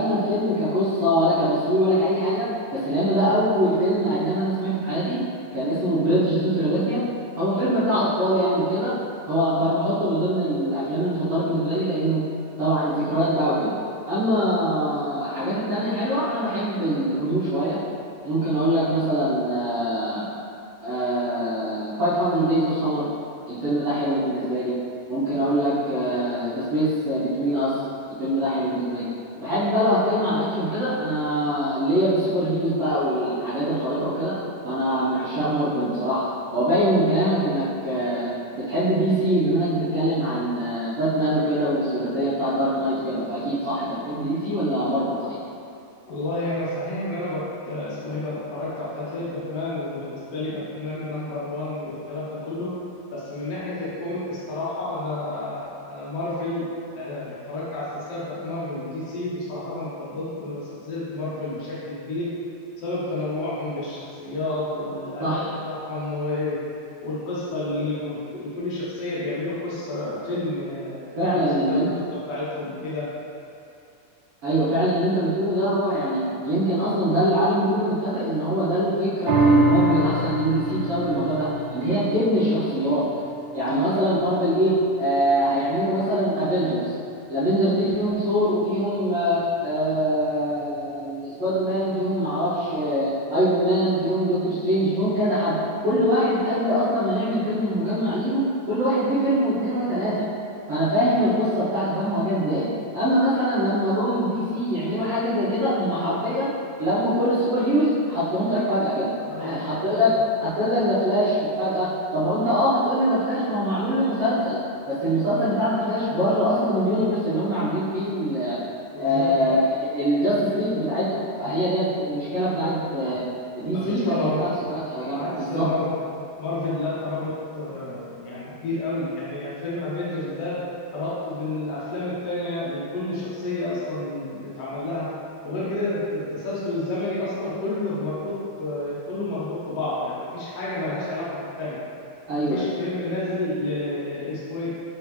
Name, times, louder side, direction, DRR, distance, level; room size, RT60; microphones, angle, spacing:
voice 1, 0.0-5.2 5.5-7.0 7.4-8.9 9.3-12.2 12.6-13.7 14.1-17.8 18.2-20.2 20.8-23.1 23.5-24.7 25.1-27.8 28.2-29.1 29.3-34.3 34.6-36.3 36.5-45.4 65.2-65.5 71.2-71.9 74.4-83.0 83.5-86.9 87.3-95.6 95.8-100.2 100.7-102.7 102.9-106.5 106.8-109.1 109.4-110.1 110.4-114.6 114.9-118.6 119.0-123.2 123.5-125.7 142.3-142.7, equal, 70° right, -14 dB, 1.4 m, -23 dB
voice 2, 46.1-52.7 53.1-56.7 56.9-62.3 62.8-66.6 67.0-73.1 83.7-83.8 109.3-110.0 118.9-119.6 121.4-121.6 123.7-124.5 125.1-126.0 126.4-130.6 130.9-135.1 135.4-141.8 142.5-144.7, left 2 dB, 85° left, -8 dB, 1.3 m, -30 dB
sound 1, 79.3-85.9 86.4-86.5, right 1 dB, 90° right, 1.6 m, -25 dB
4.9 x 3.5 x 3.1 m, 2.5 s
omnidirectional pair, 3.9 m